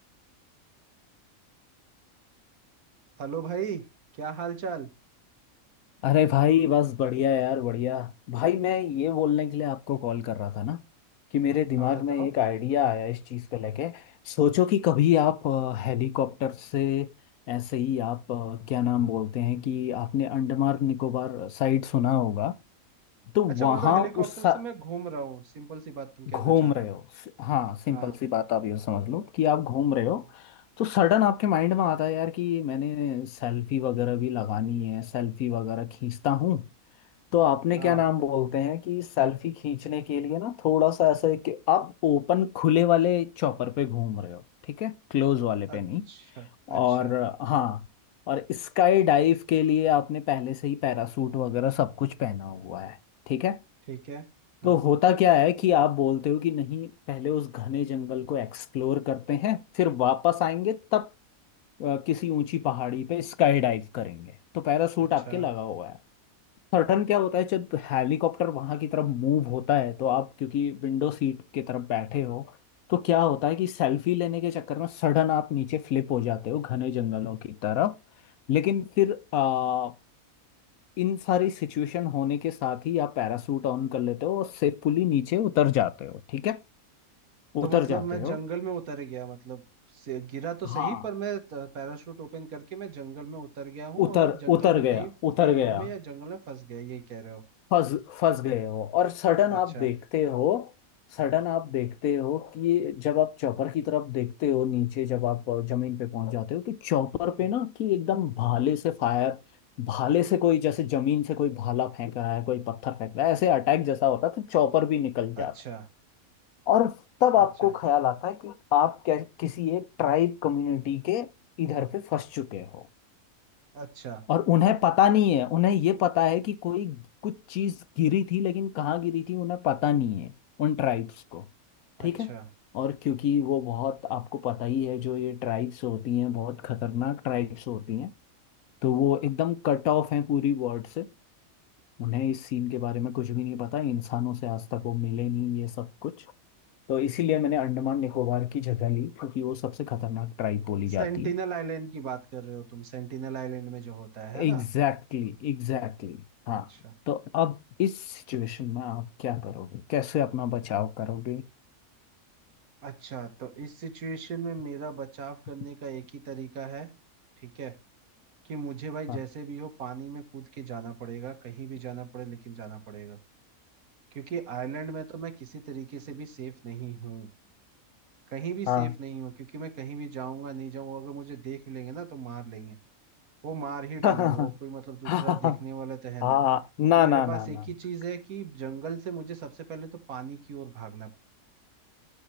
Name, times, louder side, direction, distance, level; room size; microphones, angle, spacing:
voice 1, 3.2-3.8 4.1-4.9 11.8-12.3 23.6-26.9 27.9-28.2 37.8-38.0 45.7-45.8 46.1-47.1 53.9-54.3 54.6-54.8 65.0-65.5 87.6-89.6 89.9-95.1 95.4-97.4 99.5-99.9 107.4-107.5 115.4-115.9 117.3-117.7 123.7-124.2 132.0-132.5 151.0-154.6 156.5-156.9 162.8-166.9 167.4-167.8 168.5-173.2 174.1-177.3 178.3-182.8 183.4-186.4 186.9-191.1, right 7 dB, 85° right, 1.8 m, -37 dB
voice 2, 6.0-10.8 11.3-17.1 17.5-22.6 23.3-24.6 26.3-36.6 37.3-44.4 44.7-46.1 46.7-47.8 48.3-53.0 53.3-53.6 54.6-61.1 61.8-66.0 66.7-72.5 72.9-78.0 78.5-79.9 81.0-86.6 87.5-88.4 90.7-91.0 94.0-95.9 97.7-100.7 101.1-109.4 109.8-115.5 116.7-121.3 121.6-122.9 124.3-130.3 130.6-131.4 132.0-132.3 132.7-138.1 138.8-141.1 142.0-146.2 146.9-151.3 154.3-156.7 157.1-161.5 169.1-169.2 178.7-178.9 184.0-184.5 185.0-185.6 186.2-187.5, left 11 dB, 80° left, 1.1 m, -26 dB
13.0 x 6.4 x 3.1 m
omnidirectional pair, 1.5 m